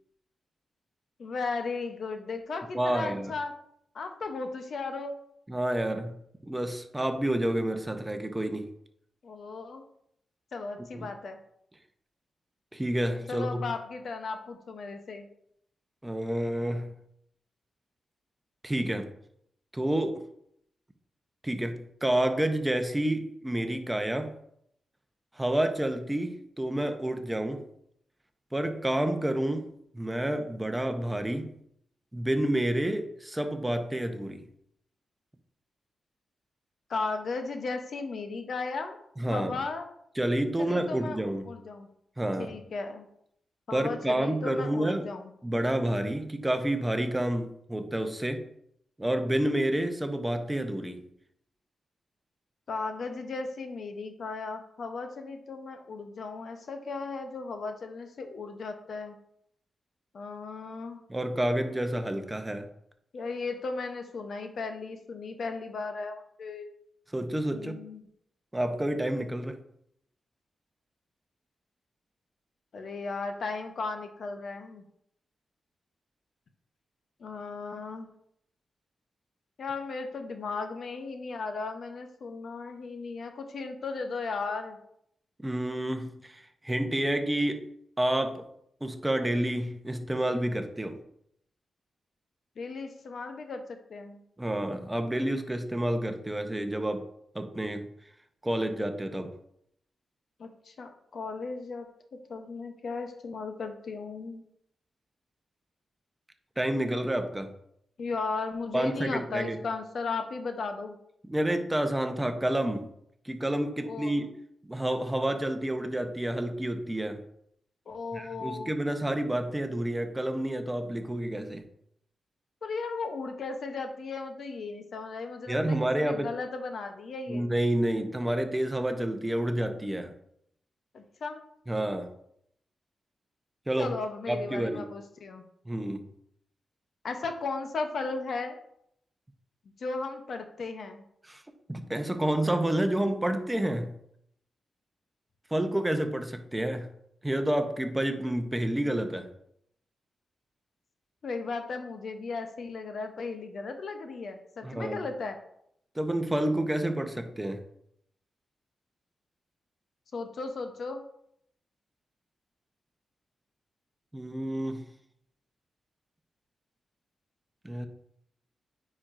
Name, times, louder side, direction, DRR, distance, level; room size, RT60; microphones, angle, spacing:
voice 1, 1.2-3.5 3.9-5.2 9.2-9.8 10.5-11.4 13.3-15.3 36.9-39.0 39.3-39.9 40.6-41.9 42.4-43.1 43.7-45.3 52.7-59.2 60.1-61.0 63.1-66.7 67.5-68.0 72.7-74.8 77.2-78.1 79.6-84.8 92.6-94.2 100.4-104.4 108.0-111.0 113.8-114.2 117.9-118.7 122.6-127.4 130.9-131.4 133.8-135.4 137.0-138.6 139.8-141.0 151.2-155.4 160.1-161.1, left 4 dB, 70° left, 6 dB, 0.8 m, -36 dB
voice 2, 2.7-3.3 5.5-6.2 6.4-8.7 10.9-11.1 12.7-13.7 16.0-16.9 18.6-19.1 19.7-20.2 21.4-24.4 25.4-27.7 28.5-31.5 32.1-34.4 39.2-39.6 40.2-41.5 42.2-42.6 43.7-45.1 45.4-48.5 49.0-51.1 61.1-62.7 67.1-67.8 68.5-69.6 85.4-87.7 88.0-88.5 88.8-91.0 94.4-97.1 97.3-97.9 98.4-99.3 106.6-107.5 108.7-109.6 111.2-112.9 113.2-114.3 114.6-117.2 118.1-121.6 125.5-126.4 127.3-130.1 131.7-132.1 133.7-133.9 134.3-134.9 135.7-136.0 141.3-141.4 141.7-143.9 145.5-146.9 147.2-149.3 154.6-155.1 155.9-157.6 164.1-164.9 167.6-167.9, right 1 dB, 15° right, 7 dB, 0.8 m, -29 dB
9.6 x 4.3 x 2.6 m, 0.72 s
cardioid pair, 60°, 0 cm